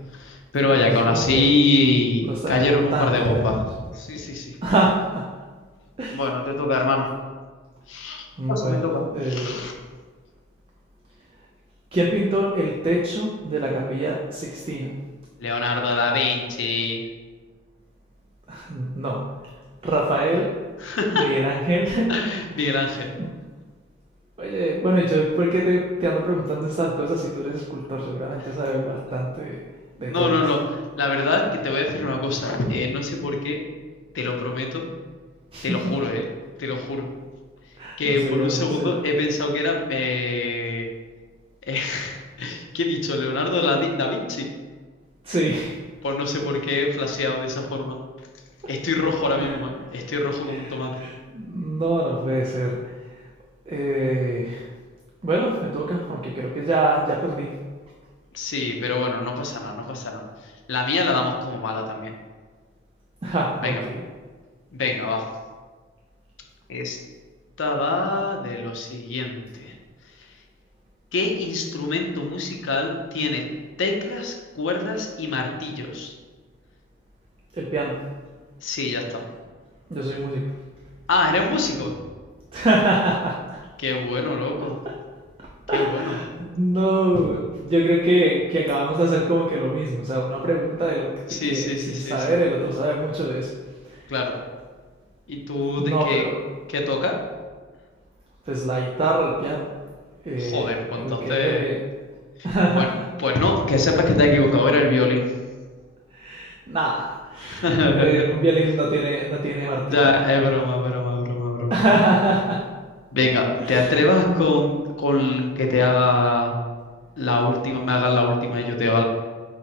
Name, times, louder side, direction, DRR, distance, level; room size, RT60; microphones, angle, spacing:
voice 1, 0.2-3.6 4.0-4.5 6.1-7.1 7.9-9.7 15.4-17.0 20.8-21.3 22.1-23.1 30.0-30.6 31.0-33.6 34.1-34.8 35.6-36.2 36.6-37.1 38.0-40.9 41.7-44.5 46.0-48.0 48.7-51.0 58.3-60.2 60.7-62.1 63.6-63.8 64.7-65.2 66.7-67.0 67.6-69.7 71.1-73.5 73.8-76.1 78.6-79.2 81.1-81.9 83.8-84.7 85.7-86.1 91.3-92.3 94.1-94.3 95.3-96.3 96.7-97.1 100.4-101.6 102.7-102.9 103.2-105.3 107.4-108.2 109.9-111.7 113.1-116.6 117.2-119.0, left 2 dB, 80° left, 2 dB, 0.6 m, -23 dB
voice 2, 0.7-1.5 2.2-3.6 4.6-5.3 6.0-6.3 8.4-8.9 9.1-9.7 11.9-14.9 18.5-19.2 19.8-20.5 21.1-22.1 22.5-23.4 24.4-29.6 30.0-30.4 35.5-35.9 37.8-39.0 45.2-45.8 49.4-49.6 50.4-52.9 53.7-54.7 55.2-57.6 63.2-64.0 77.5-77.9 79.9-80.4 82.5-83.6 84.8-84.9 85.7-93.5 93.8-94.0 95.8-96.4 98.4-99.7 100.2-100.7 101.0-101.8 102.4-103.1 106.1-110.1 111.7-112.6 113.6-114.0, right 1 dB, 30° right, -2 dB, 0.4 m, -24 dB
5.3 x 2.8 x 2.8 m, 1.4 s
head